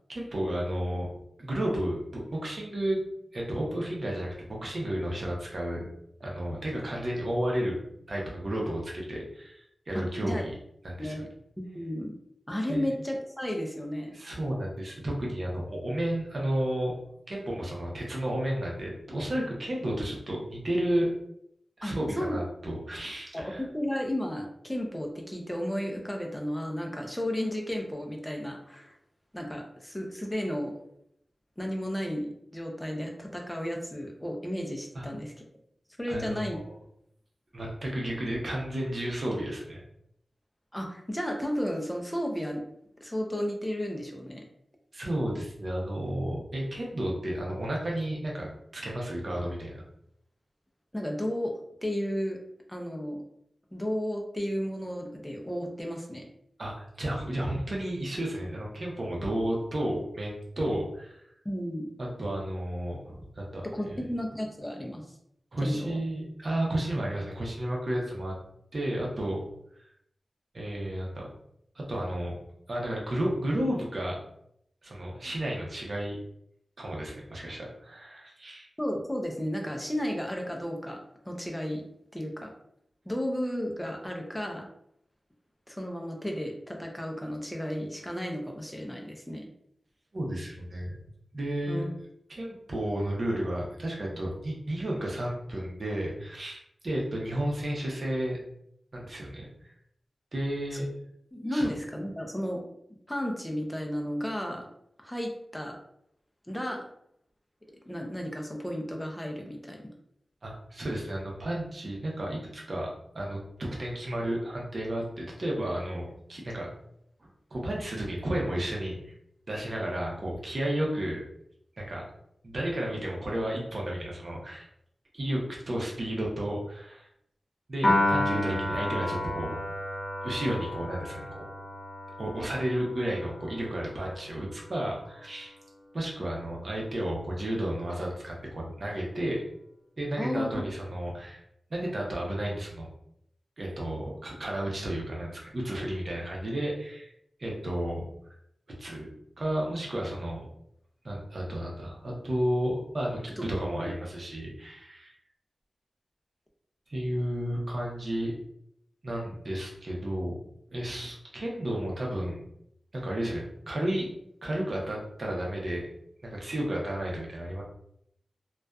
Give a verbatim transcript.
結構、あの、グローブ、ボボクシング、えっと、オープンフィンガーじゃなくて、ボクシングの人が使う、あの、手が完全に覆われるタイプのグローブをつけてやるあ、じゃあ、競技なんですよね。うん、あれめっで、ちゃ臭いですよね。そうなんです。特に、あの、もうお面、あの、拳法もその鉄のお面なんで、おそらく剣道とちょっと似てるあ、装備かそうなんだ。なと。私が今、憲法って聞いて思い浮かべたのは、なんか少林寺拳法みたいな、なんか素、素手の何もない状態で戦うやつをイメージしてあ、たんですけど、それあじゃない。の、全く逆で完全重装備ですね。あ、じゃあ多分その装備は相当似てるんでしょうね。そうですね。あの、え、剣道って、あの、お腹になんかつけますガードみたいな。なんか銅っていう、あの、銅っていうもので覆ってますね。あ、じゃあ、じゃあ本当に一緒ですね。あの、憲法も胴と面と、うん。あとあの、なんだ、あと腰にえー巻くやつがあります。剣道は。腰、あー、腰にもありますね。腰に巻くやつもあって、あと、えー、なんだ、あとあの、あ、だからグロ、グローブが、その、市内の違いかもですね。もしかしたら。そう、そうですね。なんか竹刀があるかどうかの違いっていうか、道具があるか、そのまま手で戦うかの違いしかないのかもしれないですね。そうですよね。で、うん。憲法のルールは、確か、えっと、ににふんかさんぷんで、で、えっと、日本選手制なんですよね。そで、なんですか、なんかそのパンチみたいなのが入ったら、な、何かそのポイントが入るみたいな。あ、そうですね。あの、パンチ、なんか、いくつか、あの、得点決まる判定があって、例えば、あの、き、なんか、こう、パンチするときに声も一緒に出しながら、こう、気合よく、なんか、誰から見てもこれは一本だみたいな、その、威力とスピードと、で、パンチ打ったときに相手がちょっとこう、後ろにこう、なんですかね、こう、お押されるぐらいのこう威力あるパンチを打つか、もしくは、あの、相手をこう柔道の技を使ってこう投げて、で、投げた後ああ、にその、投げた後は危ないんで、その、えっと、か空打ちというか、なんですか、打つ振りみたいな感じで、えっと、打つか、もしくはその、なん、あとなんだ、あと、まあ、あの、キックとかもありますし、っていう感じなんですけど、え、す剣道も多分、なんかあれですよね、軽い、軽く当たったらダメで、なんか強く当たらないとみたいなのあります。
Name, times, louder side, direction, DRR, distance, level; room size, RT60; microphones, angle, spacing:
voice 1, 0.1-1.1 1.4-3.0 3.3-5.8 6.2-7.8 8.1-10.5 10.8-11.2 12.7-12.9 14.1-16.9 17.3-21.1 21.8-23.6 34.9-35.1 36.1-36.7 37.5-39.8 44.9-49.8 56.6-61.1 62.0-64.0 65.5-68.4 68.7-69.5 70.5-71.3 71.7-72.3 72.7-74.2 74.8-76.2 76.8-78.7 90.1-91.0 91.3-91.9 92.3-98.4 98.9-99.5 100.3-100.9 101.5-101.7 110.4-112.9 113.1-116.7 117.2-119.1 119.5-121.2 121.8-122.0 122.4-124.7 125.1-127.1 127.7-129.5 130.2-131.3 132.2-135.5 135.9-139.4 140.0-141.4 141.7-142.9 143.6-147.1 147.4-148.0 148.8-150.4 151.0-155.1 156.9-158.3 159.0-160.4 160.7-162.4 162.9-164.1 164.4-165.8 166.2-167.6, right 1 dB, 55° right, -2 dB, 0.7 m, -32 dB
voice 2, 9.9-10.4 11.0-11.3 11.6-12.1 12.5-14.1 21.8-22.4 23.3-28.9 29.3-30.7 31.6-35.3 36.0-36.6 40.7-42.6 43.0-44.5 50.9-51.5 51.8-52.4 52.7-53.2 53.7-56.2 61.4-61.9 63.6-65.0 65.6-66.0 78.8-81.0 81.3-81.8 82.1-82.5 83.1-84.7 85.7-89.5 91.7-91.9 101.3-102.6 103.1-104.7 105.0-105.8 106.5-106.9 107.9-109.9 140.2-140.5 153.4-153.5 153.8-153.9, equal, 10° left, 1 dB, 0.5 m, -33 dB
Piano, 127.8-134.2, left 1 dB, 50° left, 0.8 m, -31 dB
2.5 x 2.2 x 2.2 m, 0.73 s
wide cardioid pair, 65°, 0 cm